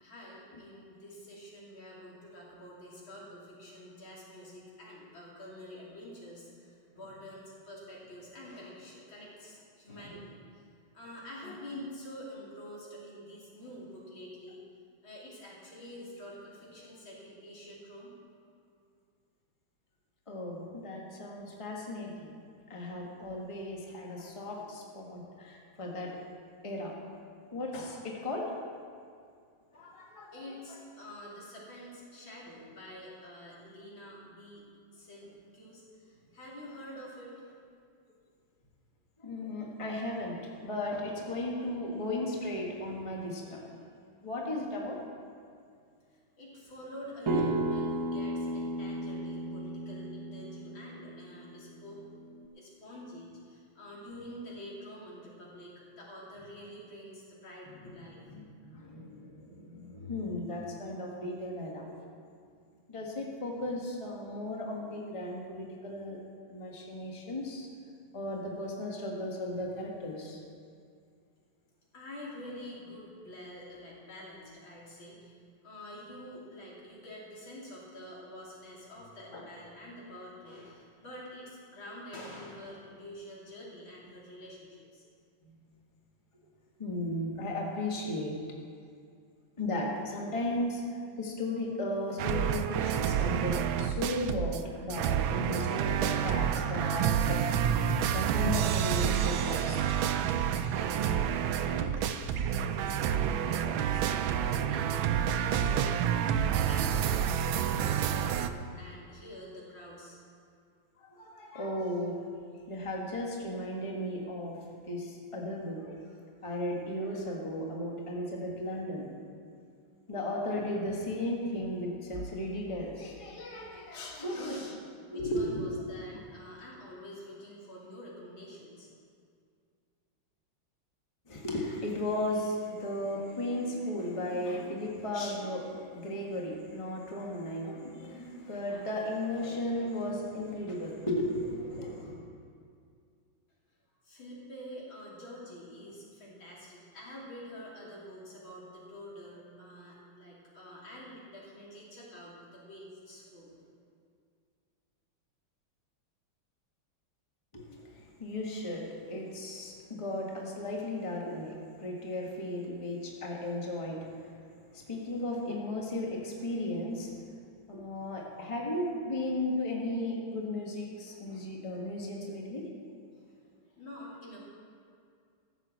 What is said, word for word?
Hi, in this session, we are going to talk about the historical fiction, jazz music, and uh, culinary adventures, borders, perspectives, and connection, connects humanity. Uh, I have been so engrossed in this new book lately. Uh, it's actually historical fiction set in ancient Rome. Oh, that sounds fascinating. I have always had a soft spot for that era. What's it called? It's uh, The Serpent's Shadow by uh, Lena B. Selkis. Have you heard of it? Mm, I haven't, but it's going to going straight on my list now. What is it about? It followed a young woman who gets entangled in political intrigue and uh, espo- espionage uh, during the late Roman Republic. The author really brings the pride to life. Hmm, that's kind of detail I love. Does it focus uh, more on the grand political machinations or the personal struggles of the characters? I really good bla- like balanced, I'd say. Uh, you like you get the sense of the vastness of the empire and the power play, but it's grounded in her individual journey and her relationships. Hmm, I appreciate that sometimes historic uh, historical fictions can get so bogged down in historical facts that uh, nothing more really Exactly, sometimes you need a background to really appreciate the characters and hear the crowds. Oh, you have just reminded me of this other book I read years ago about Elizabeth London. The author did the same thing with sensory details. Oh, really? Which one was that? Uh, I'm always looking for new recommendations. It was The Queen's Fool by Philippa Gro- Gregory, not Roman, I know. But the immersion was incredible. Philippe uh, Georgi is fantastic. I have read her other books about the Tudor, uh, like, uh, I'll definitely check out The Queen's Fool. You should. It's got a slightly darker, prettier feel which I enjoyed. Speaking of immersive experience, uh, have you been to any good musics, muse- uh, museums lately? Not in a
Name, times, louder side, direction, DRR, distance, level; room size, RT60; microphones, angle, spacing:
voice 1, 0.0-10.6 10.9-14.6 15.0-18.1 29.7-29.9 30.3-34.7 34.9-37.3 46.4-52.1 52.6-58.2 71.9-75.4 75.6-85.0 100.6-110.2 123.7-123.8 124.3-128.9 144.0-153.7 172.9-173.4 173.7-174.4, equal, 80° left, -5 dB, 3.7 m, -47 dB
voice 2, 20.3-22.3 22.7-26.2 26.6-26.9 27.5-28.5 29.7-30.6 39.2-40.4 40.6-43.6 44.2-45.0 47.3-47.5 58.3-61.8 62.9-66.2 66.5-67.7 68.1-70.4 79.3-79.4 85.4-85.5 86.8-88.3 89.6-90.8 91.2-97.8 98.1-100.0 107.8-108.0 111.0-112.2 112.7-114.6 114.8-116.0 116.4-119.1 120.1-124.7 125.1-125.8 131.3-142.2 157.5-164.4 164.7-167.2 167.7-172.6, left 1 dB, 15° left, -1 dB, 1.5 m, -35 dB
Acoustic guitar, 47.3-52.5, right 1 dB, 60° right, 1.3 m, -36 dB
sound 1, 92.2-94.6 94.9-108.5, right 9 dB, 85° right, 1.4 m, -29 dB
14.5 x 7.3 x 7.5 m, 2.3 s
omnidirectional pair, 2.2 m